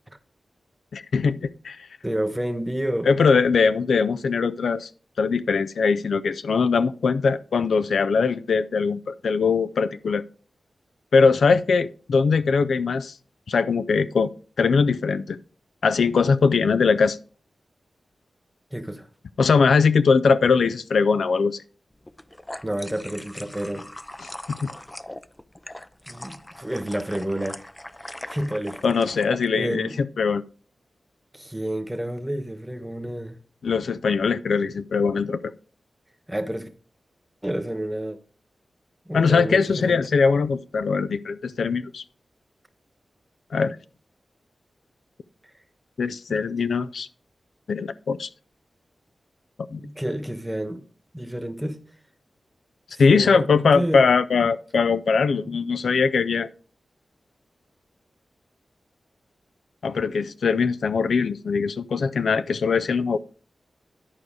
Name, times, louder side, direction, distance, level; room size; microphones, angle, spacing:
voice 1, 0.9-1.9 3.1-4.9 5.2-10.2 11.1-13.1 13.5-14.3 14.6-15.4 15.8-17.2 19.4-21.6 24.2-24.7 28.8-30.4 33.6-35.5 39.1-42.0 43.5-43.8 46.0-47.1 47.7-48.3 49.7-49.8 53.0-56.5 59.8-63.2, left 5 dB, 85° left, 0.4 m, -21 dB
voice 2, 2.0-3.1 18.7-19.1 22.6-23.9 26.1-27.7 28.3-28.8 29.5-30.0 31.3-33.4 36.3-36.7 37.4-38.2 39.1-40.0 46.3-46.4 49.8-50.8 51.1-51.8 52.9-54.0 55.5-55.6, right 1 dB, 10° right, 1.1 m, -29 dB
sound 1, 22.0-29.5, left 1 dB, 15° left, 0.4 m, -40 dB
11.0 x 4.7 x 4.8 m
cardioid pair, 60°, 0 cm